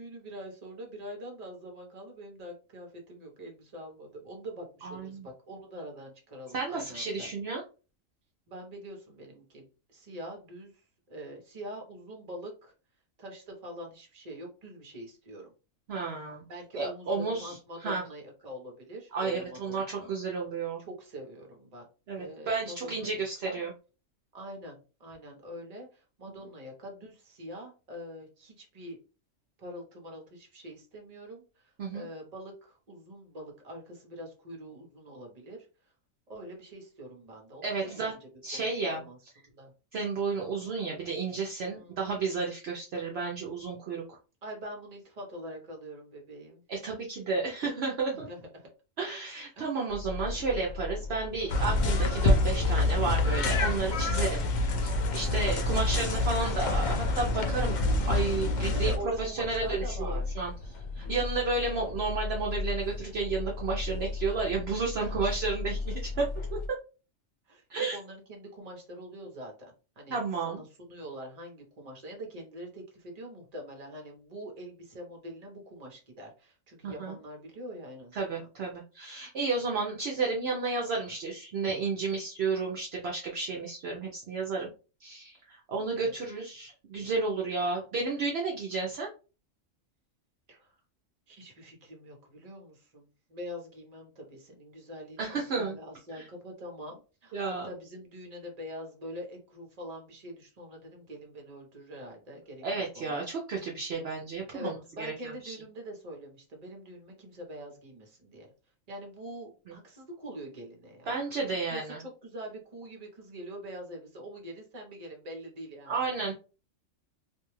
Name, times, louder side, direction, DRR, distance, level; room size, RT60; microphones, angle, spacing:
voice 1, 0.0-7.3 8.5-12.7 13.2-15.5 16.5-20.1 20.8-21.9 22.2-23.6 24.3-29.0 29.6-35.9 36.3-39.2 39.5-39.7 41.6-42.0 44.4-46.6 48.1-48.7 49.5-49.7 58.5-60.4 65.0-65.2 67.5-70.2 70.4-78.5 85.9-86.1 90.5-90.8 91.3-103.2 104.5-108.5 108.9-116.1, equal, 35° right, 1 dB, 0.9 m, -44 dB
voice 2, 4.8-5.3 6.5-7.6 15.9-16.4 16.8-17.6 17.8-18.0 19.1-20.8 22.1-23.7 31.8-32.1 37.6-38.1 38.4-39.0 39.9-44.2 46.7-48.3 49.0-54.5 54.8-60.5 61.0-66.3 67.7-68.0 70.1-70.6 76.8-77.2 78.1-84.7 85.0-89.1 95.2-95.8 96.1-96.3 97.3-97.7 102.6-105.1 105.4-105.6 111.1-112.0 115.9-116.3, right 4 dB, 60° right, -1 dB, 0.8 m, -32 dB
sound 1, 49.9-66.7, left 3 dB, 90° left, 1.0 m, -37 dB
sound 2, 51.5-59.0, left 2 dB, 55° left, 0.5 m, -27 dB
2.6 x 2.3 x 3.0 m, 0.33 s
omnidirectional pair, 1.3 m